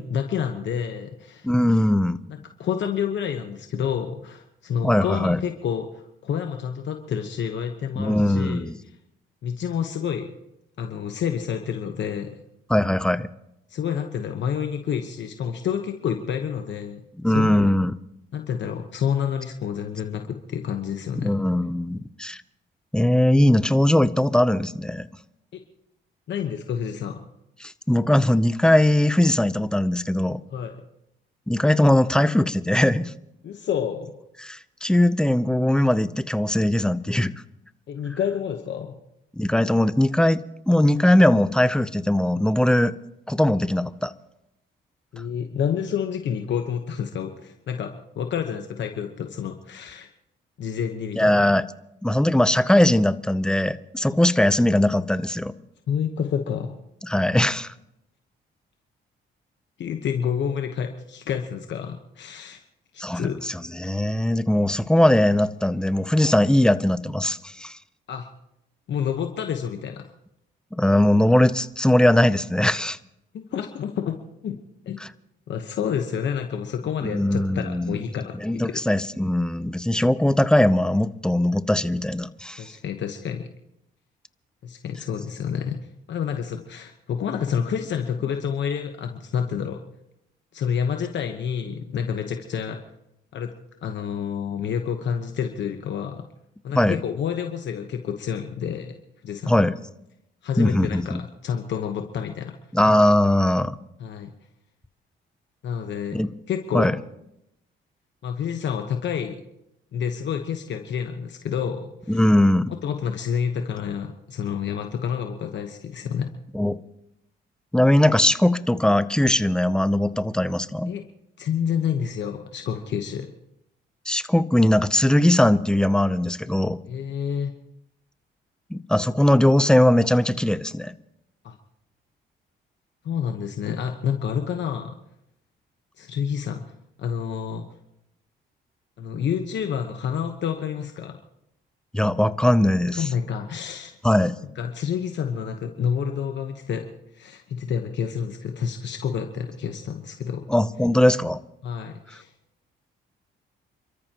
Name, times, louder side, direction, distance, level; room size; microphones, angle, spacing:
voice 1, 0.0-1.5 2.3-9.0 9.4-10.3 10.8-12.4 13.7-17.7 18.3-21.3 25.5-25.6 26.3-27.2 30.5-30.7 33.4-34.1 37.9-38.9 45.1-50.1 50.6-51.4 54.0-54.2 55.9-56.8 59.8-62.6 62.9-63.4 68.1-68.3 68.9-70.1 73.3-74.2 74.4-74.6 74.8-75.0 75.5-78.7 82.6-83.5 84.6-85.8 86.1-89.8 90.5-92.8 93.3-93.5 93.8-96.3 96.6-99.0 99.2-99.6 100.4-102.5 104.0-104.3 105.6-106.2 106.5-106.9 108.2-109.4 109.9-112.3 112.7-116.3 120.9-121.0 121.4-123.3 126.9-127.5 131.4-131.6 133.0-134.9 136.0-136.6 137.0-137.7 139.0-141.2 142.9-143.9 144.5-146.9 147.1-150.4 151.6-152.3, left 8 dB, 65° left, 1.2 m, -29 dB
voice 2, 1.4-2.2 4.8-5.4 8.0-8.8 12.7-13.3 17.2-17.9 21.1-22.4 22.9-25.1 27.6-30.4 31.5-33.1 34.4-37.3 39.4-42.9 43.3-44.1 51.2-51.6 52.0-55.5 57.0-57.7 63.0-63.3 63.8-67.7 70.7-73.0 75.0-75.1 77.0-78.0 78.4-82.6 96.7-97.0 99.5-99.7 100.6-101.2 102.7-103.8 106.1-106.3 106.7-106.9 112.1-112.7 116.5-116.8 117.7-120.9 124.1-126.8 128.7-130.9 141.9-143.0 144.0-144.3 150.5-151.4, left 1 dB, 5° left, 0.7 m, -20 dB
29.5 x 13.5 x 3.0 m
cardioid pair, 90°, 20 cm